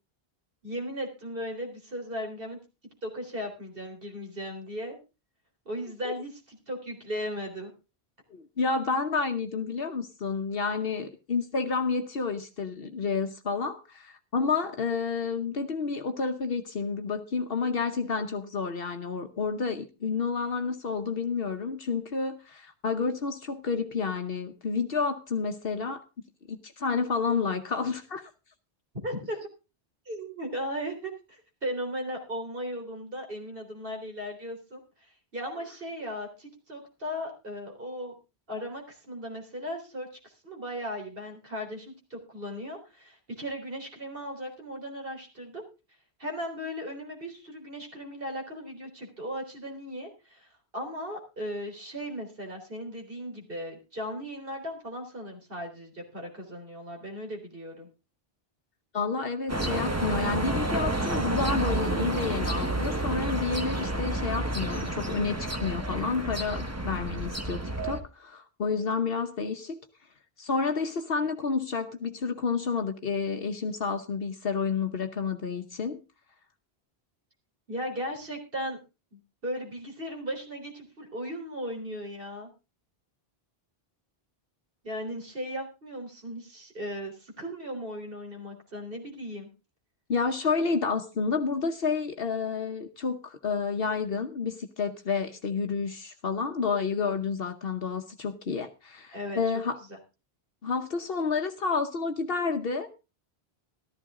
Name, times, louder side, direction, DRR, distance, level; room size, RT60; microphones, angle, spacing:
voice 1, 0.6-2.6 3.0-5.0 5.7-7.7 29.0-29.5 30.1-34.8 35.3-38.1 38.5-45.6 46.2-50.5 50.7-57.9 77.7-78.8 79.1-82.5 84.8-89.5 99.1-99.4 99.9-100.0, equal, 60° right, 2 dB, 4.0 m, -37 dB
voice 2, 8.3-26.0 26.5-28.3 58.9-69.8 70.4-76.0 90.1-99.8 100.6-102.9, left 5 dB, 65° left, 6 dB, 1.2 m, -30 dB
sound 1, 59.5-68.0, right 2 dB, 15° right, 1.3 m, -30 dB
14.0 x 13.0 x 3.7 m, 0.29 s
omnidirectional pair, 1.0 m